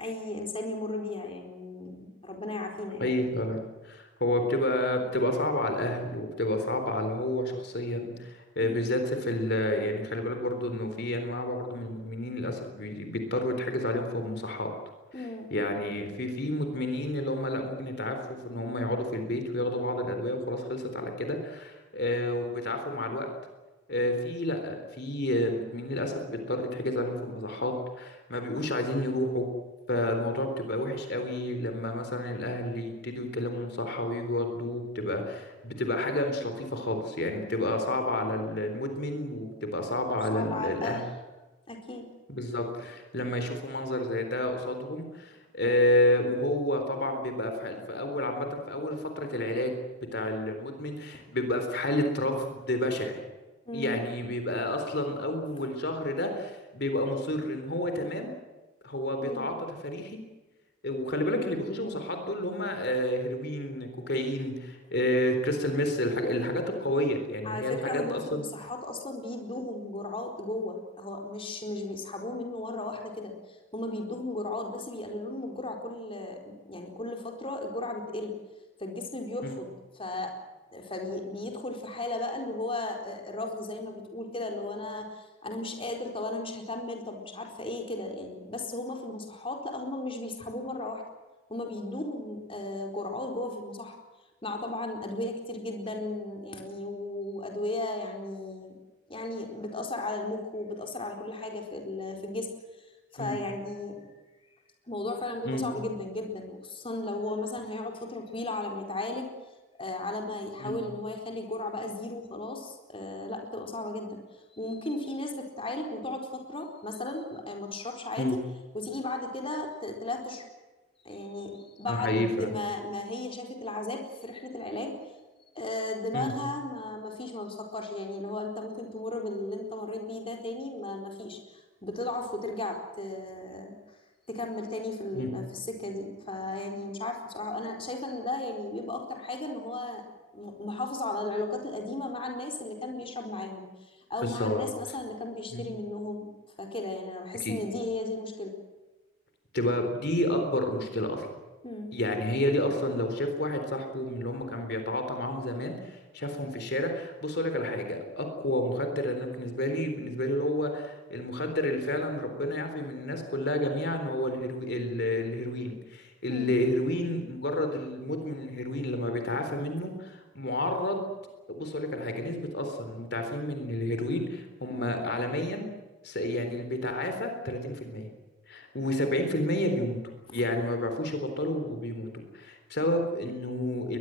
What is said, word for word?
اي انسان يمر بيها يعني، ربنا يعافينا يعني. أي فعلا. هو بتبقى بتبقى صعبة على الأهل، وبتبقى صعبة على هو شخصيا. آه، بالذات في ال يعني خلي بالك برضه إنه في أنواع برضه من المدمنين للأسف بي- بيضطروا يتحجز عليهم في المصحات. مم. يعني في في مدمنين اللي هم لا ممكن يتعافوا في إن هم يقعدوا في البيت وياخدوا بعض الأدوية وخلاص خلصت على كده. آه، وبيتعافوا مع الوقت. آه، في لا في آه، مدمنين للأسف بيضطر يتحجز عليهم في المصحات، ما بيبقوش عايزين يروحوا. فالموضوع بتبقى وحش قوي لما مثلا الأهل يبتدوا يتكلموا مصالحة ويجوا ياخدوه، بتبقى بتبقى حاجة مش لطيفة خالص يعني، بتبقى صعبة على المدمن وبتبقى صعبة على وصعب ال- على الاهل. الأهل. اكيد. بالظبط. لما يشوفوا منظر زي ده قصادهم. آه، وهو طبعا بيبقى في في أول عامة في أول فترة العلاج بتاع المدمن بيبقى في حالة رفض بشع. يعني مم. بيبقى أصلا أول شهر ده بيبقى مصر إن هو تمام، هو مم. بيتعاطى تفريحي. وخلي بالك اللي بيخشوا مصحات دول اللي هم آه، هيروين، كوكايين، آه، كريستال ميس، الحاج- الحاجات القوية يعني اللي على هي فكرة الحاجات هم في أصلا. المصحات أصلا بيدوهم جرعات جوه، هو مش مش بيسحبوه منه مرة واحدة كده. هم بيدوهم جرعات بس بيقللوا لهم الجرعة كل، يعني كل فترة الجرعة بتقل، فالجسم بيرفض مم. ف فبيدخل في حالة بقى اللي هو الرفض زي ما بتقول كده، اللي هو أنا أنا مش قادر، طب أنا مش هكمل، طب مش عارفة إيه كده يعني. بس هم في المصحات لا، هم مش بيسحبوه مرة واحدة، هم بيدوهم آه، جرعات جوه في المصحة، مع طبعا أدوية كتير جدا يعني، وأدوية يعني يعني بتأثر على المخ وبتأثر على كل حاجة في ال- في الجسم. مم. فيعني الموضوع فعلا بيبقى صعب مم. جدا جدا، وخصوصا لو هو مثلا هيقعد فترة طويلة على ما يتعالج، آه، على ما يحاول ان هو مم. يخلي الجرعة بقى زيرو وخلاص. آه، لا بتبقى صعبة جدا. وممكن في ناس بتتعالج وتقعد فترة مثلا آه، ما تشربش عادي، مم. وتيجي بعد كده ت- تلاقيها تشرب يعني، ده حقيقي بعد فعلا. ما ما هي شافت العذاب في رحلة العلاج. آه، دماغها مم. ما ما فيش، ما بتفكرش يعني، اللي هو انت ممكن تمر باللي انت مريت بيه ده تاني، ما ما فيش، بتضعف وترجع ت- تكمل تاني في ال- في مم. السكة دي. فيعني مش عارفة بصراحة، انا شايفة ان ده يعني بيبقى اكتر حاجة ان هو م- محافظ على العلاقات القديمة مع الناس اللي كان بيشرب معاهم، او مع الناس مثلا بالظبط. اللي كان بيشتري مم. منهم، فكده يعني انا بحس ان دي أكيد. هي دي المشكلة. تبقى دي أكبر مشكلة أصلا. مم. يعني هي دي أصلا لو شاف واحد صاحبه من اللي هم كان بيتعاطى معاهم زمان، شافهم في الشارع. بص أقول لك على حاجة، أقوى مخدر أنا بالنسبة لي بالنسبة لي اللي هو المخدر اللي فعلا ربنا يعفي من الناس كلها جميعا هو الهيرو... ال- الهيروين. مم. الهيروين مجرد المدمن الهيروين لما بيتعافى منه معرض. بص أقول لك على حاجة، نسبة أصلا المتعافين من الهيروين هم عالميا س- يعني اللي بيتعافى ثلاثين في المية، و70% بيموتوا، يعني ما بيعرفوش يبطلوا وبيموتوا بسبب انه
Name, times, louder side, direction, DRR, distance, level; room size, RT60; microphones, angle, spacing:
voice 1, 0.0-3.0 8.6-8.7 15.1-15.5 29.9-30.3 40.3-41.0 41.7-42.1 51.1-51.2 53.7-54.0 59.2-59.5 67.4-73.3 73.7-78.4 78.8-79.7 79.9-80.4 80.7-91.0 91.5-94.0 94.4-98.7 99.1-102.5 103.1-104.1 104.9-109.3 109.8-114.2 114.5-118.4 118.7-120.4 121.0-124.9 125.5-133.8 134.3-140.0 140.3-146.3 146.6-148.5 151.6-151.9 166.3-166.5 174.7-175.0, left 2 dB, 30° left, 3 dB, 4.5 m, -35 dB
voice 2, 3.0-3.6 3.8-14.7 15.2-23.3 23.9-29.5 29.9-41.0 42.3-49.7 50.1-53.2 53.7-58.3 58.8-59.6 59.8-60.2 60.8-68.4 79.4-79.6 103.2-103.4 105.4-105.7 110.6-110.8 118.2-118.4 121.9-122.5 126.1-126.3 135.1-135.3 144.2-144.7 145.5-145.6 147.4-147.5 149.5-151.3 151.9-171.1 171.5-175.7 176.0-178.1 178.5-180.0 180.3-182.1 182.3-184.0, left 1 dB, 60° left, 6 dB, 3.9 m, -30 dB
22.5 x 21.0 x 7.8 m, 1.2 s
head